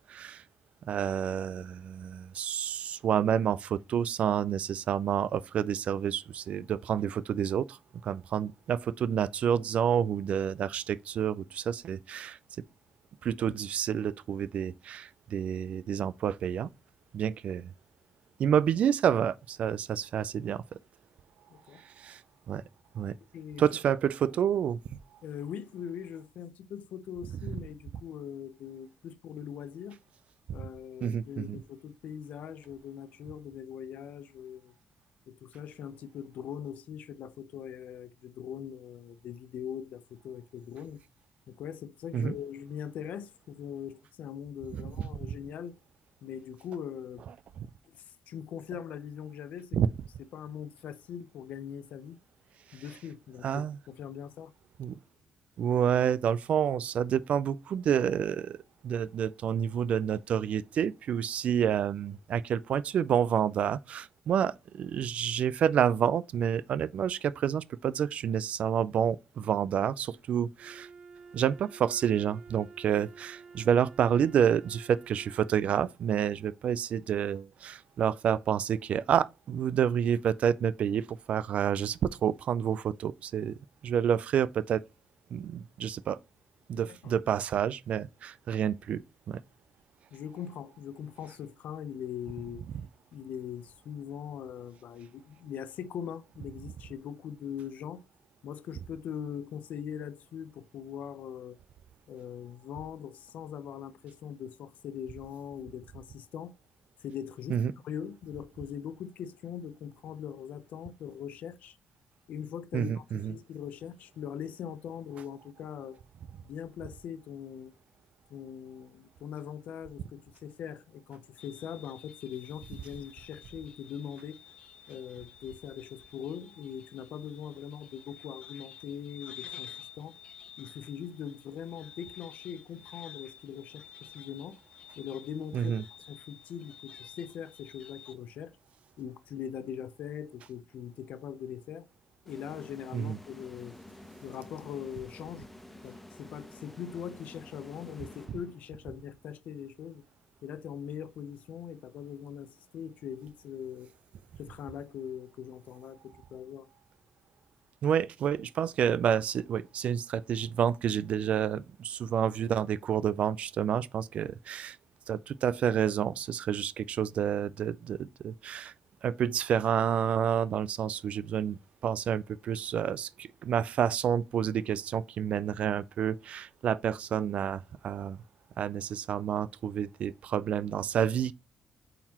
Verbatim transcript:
euh, soi-même en photo sans nécessairement offrir des services ou c'est de prendre des photos des autres. Comme prendre la photo de nature, disons, ou de d'architecture ou tout ça, c'est c'est plutôt difficile de trouver des, des, des emplois payants. Bien que immobilier, ça va, ça, ça se fait assez bien en fait. Ok. Ouais, ouais. Toi, Et tu fais un peu de photos ou... euh, oui, oui, oui, je fais un petit peu de photos aussi, mais du coup, euh, de- plus pour le loisir. Euh, Mhm, des, des mhm. photos de paysages, de nature, de mes voyages, euh, et tout ça. Je fais un petit peu de drone aussi. Je fais de la photo avec avec des drones, euh, des vidéos, de la photo avec le drone. Donc ouais, c'est pour ça que je, Mhm. je m'y intéresse. Je trouve, euh, je trouve que c'est un monde vraiment euh, génial. Mais du coup, euh, tu me confirmes la vision que j'avais, c'est que c'est pas un monde facile pour gagner sa vie dessus. Donc euh, Ah, tu confirmes bien ça? ouais, dans le fond, ça dépend beaucoup de, de, de ton niveau de notoriété, puis aussi euh, à quel point tu es bon vendeur. Moi, j'ai fait de la vente, mais honnêtement, jusqu'à présent, je peux pas dire que je suis nécessairement bon vendeur. Surtout, j'aime pas forcer les gens. Donc, euh, je vais leur parler de, du fait que je suis photographe, mais je vais pas essayer de leur faire penser que, ah, vous devriez peut-être me payer pour faire, euh, je sais pas trop, prendre vos photos. C'est, je vais l'offrir peut-être, je sais pas, de, de passage, mais rien de plus. Ouais. Je comprends, je comprends ce frein, il est, il est souvent, euh, bah, il est, il est assez commun, il existe chez beaucoup de gens. Moi, ce que je peux te conseiller là-dessus pour pouvoir euh, euh, vendre sans avoir l'impression de forcer les gens ou d'être insistant, c'est d'être juste Mhm, curieux, de leur poser beaucoup de questions, de comprendre leurs attentes, leurs recherches. Et une fois que tu as mhm, identifié mhm, ce qu'ils recherchent, leur laisser entendre ou en tout cas euh, bien placer ton, ton, ton avantage ou ce que tu sais faire. Et quand tu fais ça, bah, en fait, c'est les gens qui viennent chercher ou te demander euh, de faire les choses pour eux. Et tu n'as pas besoin vraiment de beaucoup argumenter ou d'être insistant. Il suffit juste de vraiment déclencher et comprendre ce qu'ils recherchent précisément et leur démontrer de mhm. façon subtile que tu sais faire ces choses-là qu'ils recherchent ou que tu les as déjà faites ou que tu es capable de les faire. Et là, généralement, Mhm. c'est le, le rapport euh, change. C'est pas, c'est plus toi qui cherches à vendre, mais c'est eux qui cherchent à venir t'acheter des choses. Et là, tu es en meilleure position et tu n'as pas besoin d'insister et tu évites euh, ce frein-là que, que j'entends là, que tu peux avoir. Oui, oui, je pense que ben, c'est oui, c'est une stratégie de vente que j'ai déjà souvent vue dans des cours de vente, justement. Je pense que tu as tout à fait raison. Ce serait juste quelque chose de, de, de, de- un peu différent dans le sens où j'ai besoin de penser un peu plus à ce que, ma façon de poser des questions qui mènerait un peu la personne à, à, à nécessairement trouver des problèmes dans sa vie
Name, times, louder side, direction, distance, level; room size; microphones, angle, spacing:
voice 1, 0.1-0.4 0.8-7.8 8.0-12.4 13.2-16.7 17.1-17.7 18.4-20.8 21.8-22.2 22.5-22.6 22.9-23.2 23.6-24.8 31.0-31.6 42.1-42.3 49.7-49.9 52.7-52.8 53.4-53.8 54.8-55.0 55.6-58.6 58.8-70.9 71.3-83.6 83.8-84.8 85.3-86.2 86.7-89.4 107.5-107.7 112.7-113.3 135.5-135.8 142.9-143.2 157.8-164.8 165.1-168.7 169.0-178.2 178.6-181.3, right 8 dB, 55° right, 0.3 m, -29 dB
voice 2, 21.5-21.8 23.3-23.6 25.2-30.0 30.5-34.7 35.3-41.0 41.5-45.8 46.2-47.2 47.9-49.8 50.3-52.2 52.7-54.5 86.8-87.1 90.1-92.6 93.1-98.0 98.4-101.6 102.1-106.6 107.0-111.8 112.3-116.0 116.4-117.7 118.3-124.4 124.9-130.2 130.6-134.6 135.0-135.7 136.1-138.6 139.0-141.9 142.2-143.8 144.2-145.5 145.8-150.0 150.4-153.9 154.4-156.7, left 8 dB, 70° left, 0.6 m, -41 dB
Wind instrument woodwind instrument, 70.6-75.7, right 4 dB, 30° right, 0.8 m, -51 dB
sound 1, 121.4-138.1, left 9 dB, 45° left, 1.0 m, -51 dB
sound 2, 142.3-148.9, left 1 dB, 5° left, 0.6 m, -50 dB
8.5 x 4.0 x 2.9 m
cardioid pair, 150°, 3 cm